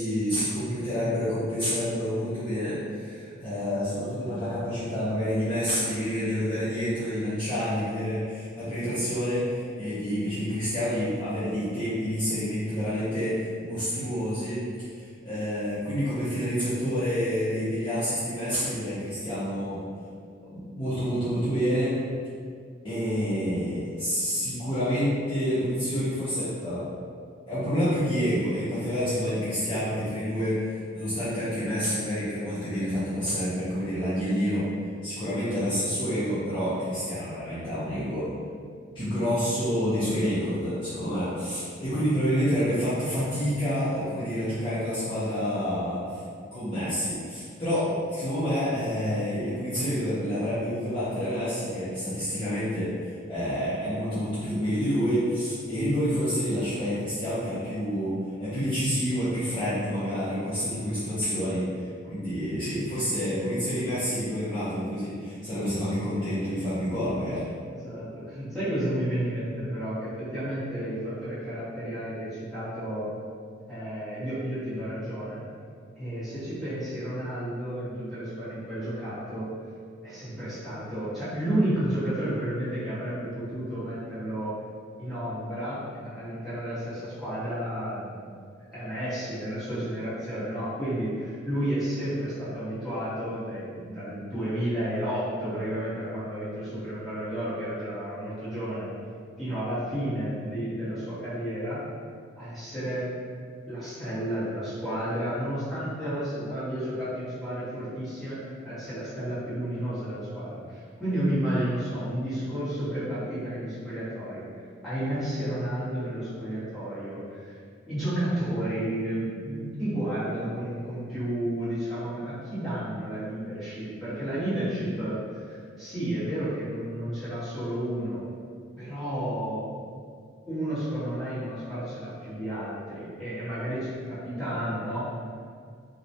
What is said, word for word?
si completerebbero e compenserebbero molto bene, eh, soprattutto per la capacità magari di Messi di venire giocare dietro, di lanciare, di vedere la penetrazione, e di, invece di Cristiano di avere dei tempi di inserimento veramente mostruosi. Eh, quindi come finalizzatore dei, degli assist di Messi direi Cristiano molto molto molto bene, e sicuramente le posizioni forse è un problema più di ego, e quante volte si vede Cristiano che tra i due, nonostante anche Messi magari che a volte viene fatto passare per come dire l'agnellino, sicuramente ha il stesso ego, però Cristiano veramente ha un ego più grosso dei suoi record secondo me, e quindi probabilmente avrebbe fatto fatica come dire, a giocare con la squadra con Messi. Però secondo me eh, le posizioni le avrebbe dovuto battere Messi, che statisticamente eh, è molto molto più meglio di lui, e i rigori forse li lascerei Cristiano, che è più, è più decisivo, è più freddo magari in questo tipo di situazioni. Quindi sì, forse posizioni di Messi di quadrato, così sarebbe stato anche contento di farmi gol magari. Esatto. Sai cosa mi viene in mente però? Che effettivamente il fattore caratteriale che hai citato, eh, io, io ti do ragione. E se ci pensi, Ronaldo in tutte le squadre in cui ha giocato è sempre stato, cioè l'unico giocatore probabilmente che avrebbe potuto metterlo in ombra eh, all'interno della stessa squadra è Messi, della sua generazione, no? Quindi lui è sempre stato abituato dai, dal duemilaotto, praticamente da quando ha vinto il suo primo pallone d'oro, che era già molto giovane, fino alla fine di, della sua carriera, a essere la stella della squadra, nonostante avesse, abbia giocato in squadre fortissime, a essere la stella più luminosa della squadra. Quindi io mi immagino, non so, un discorso pre-partita negli spogliatoi. Hai Messi e Ronaldo nello spogliatoio, i giocatori ti guardano con, con più, diciamo, a chi danno la leadership? Perché la leadership, sì, è vero che non, non ce l'ha solo uno, però uno secondo me in una squadra ce l'ha più di altri, e, e magari c'è il capitano, no?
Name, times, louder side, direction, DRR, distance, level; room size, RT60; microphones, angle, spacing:
voice 1, 0.0-14.6 14.9-19.9 20.5-21.9 22.8-26.8 27.5-34.7 35.0-38.3 38.9-46.2 46.5-58.1 58.4-67.5, equal, 25° left, -13 dB, 0.5 m, -28 dB
voice 2, 67.8-73.1 73.7-75.4 75.9-79.5 80.0-84.6 85.0-88.3 88.7-98.9 99.4-101.8 102.3-103.1 103.7-114.5 114.8-117.6 117.9-125.2 125.5-128.2 128.8-129.8 130.4-135.1, right 1 dB, ahead, -15 dB, 0.9 m, -31 dB
2.3 x 2.1 x 2.6 m, 2.1 s
head